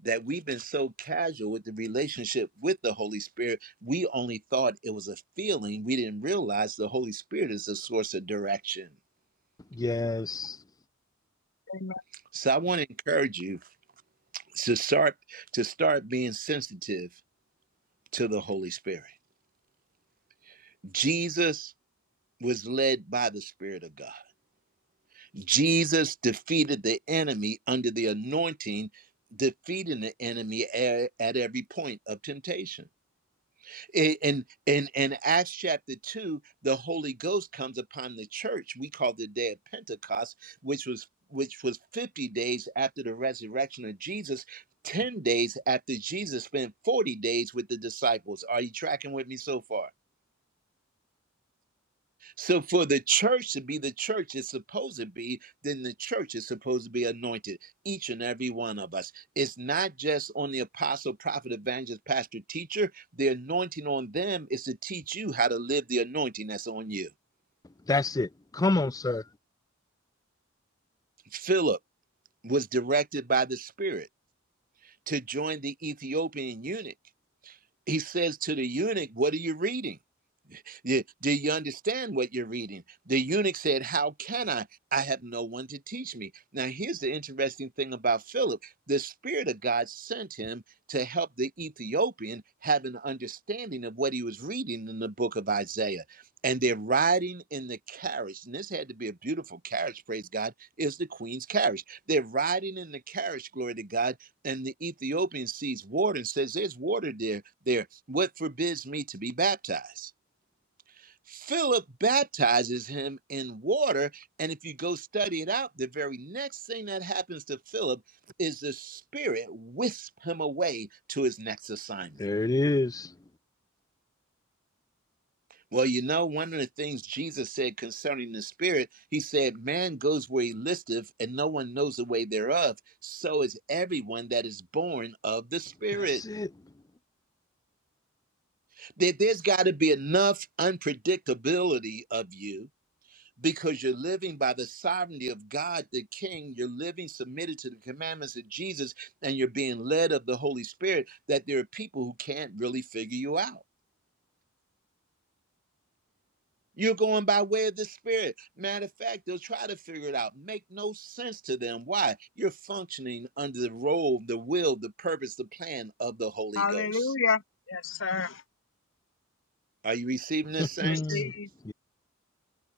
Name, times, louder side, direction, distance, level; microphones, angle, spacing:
voice 1, 0.0-8.9 12.3-13.6 14.3-17.1 18.1-19.1 20.8-21.7 22.4-24.2 25.2-28.9 29.3-32.8 33.6-41.0 41.3-49.9 52.2-57.6 57.9-67.1 71.3-71.8 72.4-74.1 75.1-76.9 77.5-77.6 77.9-80.0 80.5-90.6 90.9-100.5 100.8-104.2 104.4-110.1 111.3-118.0 118.4-122.3 125.7-128.9 129.1-132.7 133.0-136.2 138.8-142.7 143.4-153.6 156.8-167.1 169.8-171.2, right 3 dB, 45° right, 1.9 m, -30 dB
voice 2, 9.8-10.6 67.9-68.3 68.5-69.2 122.2-123.1 135.9-136.5 170.6-171.3, left 2 dB, 20° left, 0.4 m, -28 dB
voice 3, 11.7-12.0 166.6-167.4 167.7-168.4 170.9-171.5, left 4 dB, 70° left, 1.5 m, -29 dB
head